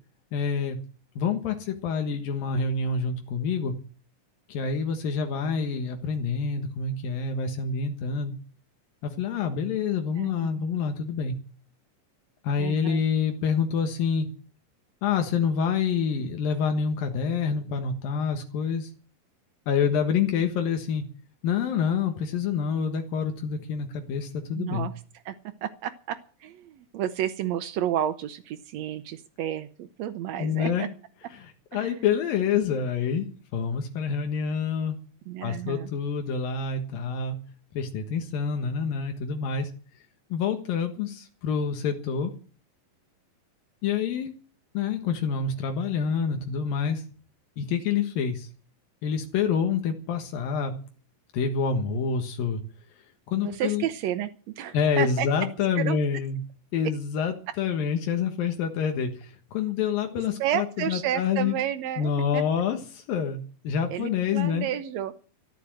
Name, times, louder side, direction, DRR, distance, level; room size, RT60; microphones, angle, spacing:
voice 1, 0.3-0.8 1.2-3.8 4.5-8.3 9.0-11.4 12.4-14.3 15.0-18.9 19.7-21.0 21.4-24.9 30.4-30.9 31.3-33.3 33.5-35.0 35.4-37.4 37.7-39.7 40.3-42.3 43.8-44.3 44.7-47.0 47.6-48.5 49.0-50.7 51.3-52.6 53.3-53.9 54.7-56.4 56.7-61.6 62.0-64.7, left 6 dB, 85° left, 5 dB, 3.2 m, -27 dB
voice 2, 10.2-10.6 12.6-13.0 24.5-24.9 25.2-25.3 25.6-30.9 31.7-32.0 35.3-35.9 53.4-54.3 54.6-55.3 55.8-56.0 60.4-62.4 63.9-65.1, right 11 dB, 70° right, 8 dB, 1.7 m, -31 dB
13.5 x 12.0 x 7.7 m, 0.40 s
omnidirectional pair, 3.9 m